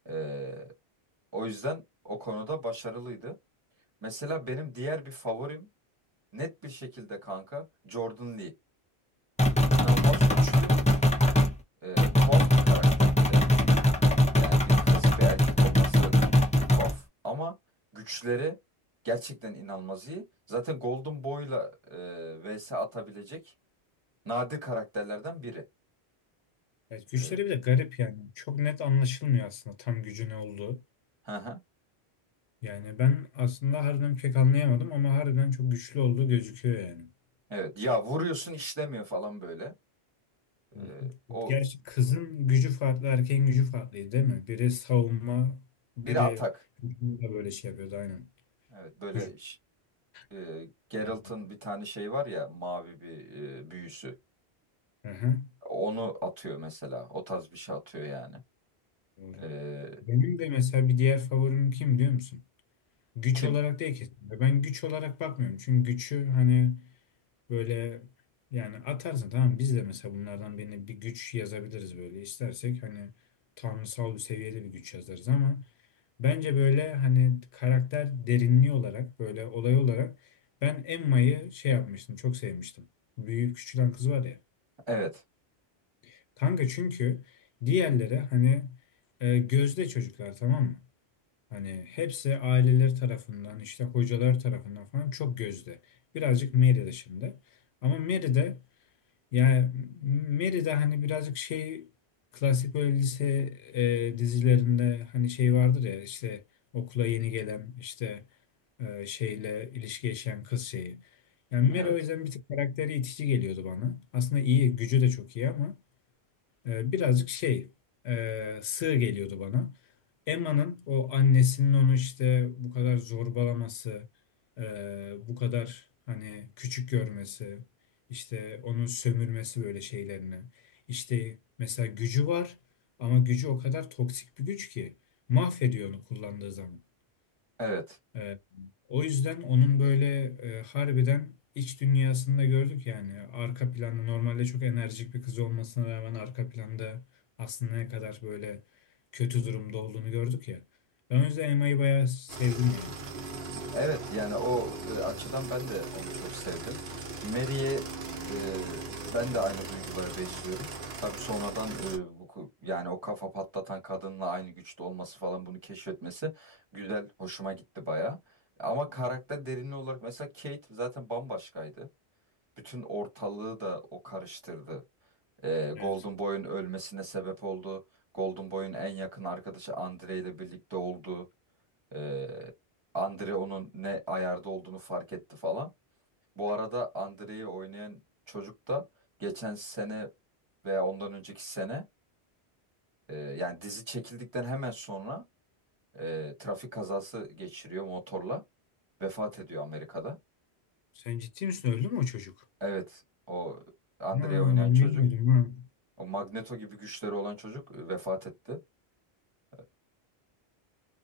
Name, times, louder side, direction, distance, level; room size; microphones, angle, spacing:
voice 1, 0.0-0.7 1.3-3.3 4.0-5.7 6.3-8.5 9.7-10.7 11.8-13.4 14.3-16.1 16.7-17.5 17.9-18.6 19.0-23.5 24.2-25.6 27.1-27.4 31.2-31.6 37.5-39.7 40.7-41.5 46.0-46.5 48.7-49.6 50.3-54.1 55.7-58.4 59.4-60.0 63.3-63.6 84.9-85.2 111.7-111.9 137.6-138.0 153.7-156.8 157.2-157.9 158.2-160.7 161.0-168.2 168.6-171.9 172.6-174.8 175.4-177.8 178.1-181.3 181.9-182.5 182.9-185.7 186.4-188.0 188.3-188.8 189.2-190.1 190.6-191.8 193.1-195.2 195.9-198.4 199.0-200.2 202.6-203.0 203.3-203.6 204.0-205.0 206.0-208.6 209.6-209.7, right 1 dB, 25° right, 1.3 m, -35 dB
sound 1, 9.4-11.5 12.0-16.9, left 1 dB, 10° left, 0.4 m, -22 dB
voice 2, 26.9-30.8 32.6-37.1 40.7-41.2 41.5-45.6 46.0-46.4 46.8-48.3 49.1-49.3 50.1-50.2 55.0-55.5 59.2-59.5 60.1-62.4 63.2-66.9 67.5-68.1 68.5-73.1 73.6-75.6 76.2-80.2 80.6-82.9 83.2-84.4 86.0-87.2 87.6-88.7 89.2-90.8 91.5-95.8 96.1-97.4 97.8-98.6 99.3-101.9 102.3-106.4 106.7-108.2 108.8-111.0 111.5-115.8 116.6-117.7 118.0-119.8 120.3-124.1 124.6-127.6 128.1-130.5 130.9-132.6 133.0-134.9 135.3-136.8 138.1-147.0 147.4-148.6 149.1-150.6 151.1-153.0 175.8-175.9 201.0-202.3 204.1-205.6, left 8 dB, 85° left, 0.9 m, -28 dB
Operating a Plate Compactor, 152.3-162.0, right 3 dB, 75° right, 1.1 m, -39 dB
2.6 x 2.4 x 2.6 m
omnidirectional pair, 1.1 m